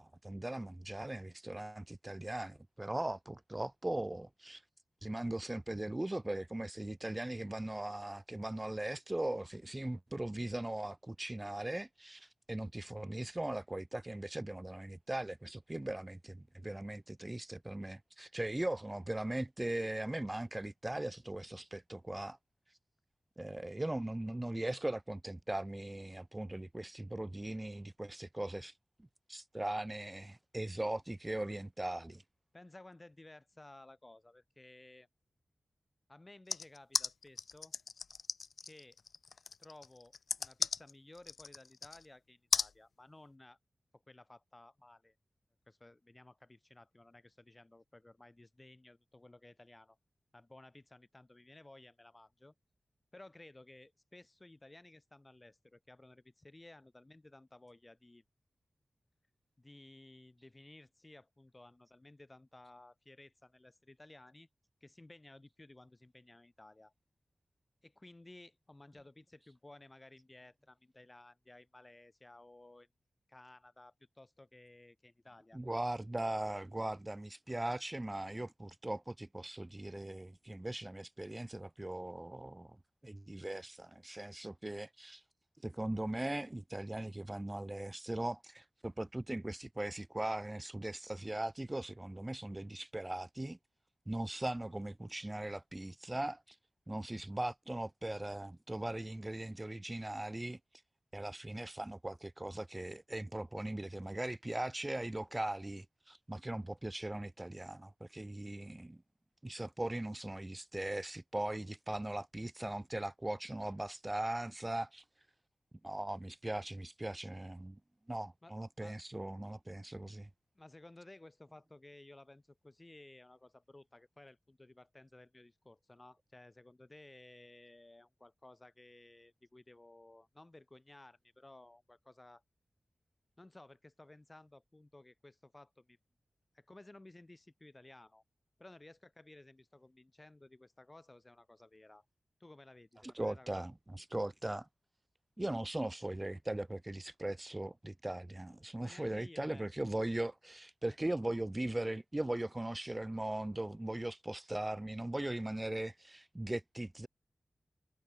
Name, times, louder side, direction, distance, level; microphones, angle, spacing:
voice 1, 0.0-4.6 5.0-22.4 23.4-28.7 29.3-32.2 75.5-82.8 83.0-85.2 85.6-93.6 94.1-96.6 96.9-100.6 101.1-109.0 109.4-115.0 115.8-117.8 118.1-120.3 143.0-144.7 145.4-157.1, right 1 dB, 25° right, 0.8 m, -39 dB
voice 2, 32.5-35.1 36.1-37.7 38.6-39.0 39.6-43.6 43.9-45.2 45.7-50.0 50.3-52.5 53.1-58.2 59.6-64.5 64.8-66.9 67.8-72.9 73.3-75.6 118.4-119.0 120.6-132.4 133.4-136.0 136.5-138.2 138.6-142.1 142.4-143.5 148.8-149.7 150.9-151.0, left 2 dB, 30° left, 7.4 m, -57 dB
sound 1, 36.5-42.1 42.5-42.7, left 5 dB, 85° left, 0.3 m, -36 dB
cardioid pair, 50°, 0 cm